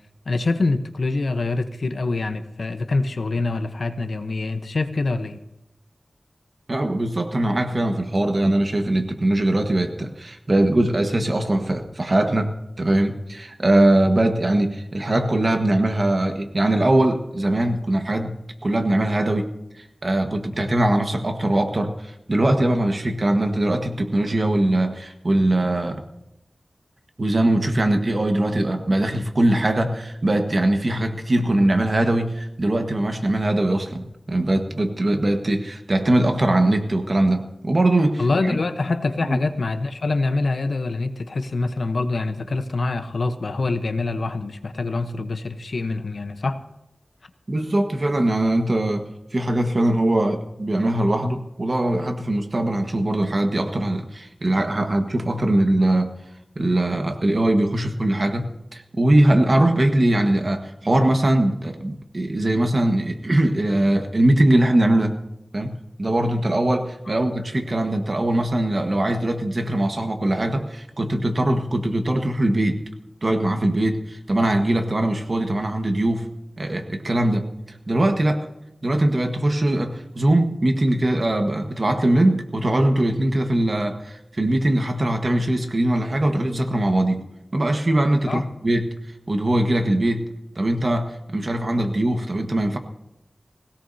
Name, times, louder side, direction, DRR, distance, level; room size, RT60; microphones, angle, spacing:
voice 1, 0.3-5.4 38.2-46.6 88.3-88.4, left 3 dB, 85° left, 9 dB, 0.9 m, -25 dB
voice 2, 6.7-18.3 18.6-19.5 19.8-26.0 27.2-38.6 39.2-39.4 47.5-56.1 56.5-65.2 65.5-72.8 73.2-76.3 76.6-77.5 77.9-78.5 78.8-87.2 87.5-88.9 89.3-90.3 90.5-92.8, right 1 dB, 50° right, 5 dB, 1.4 m, -21 dB
20.0 x 17.0 x 2.8 m, 0.89 s
wide cardioid pair, 70°, 0 cm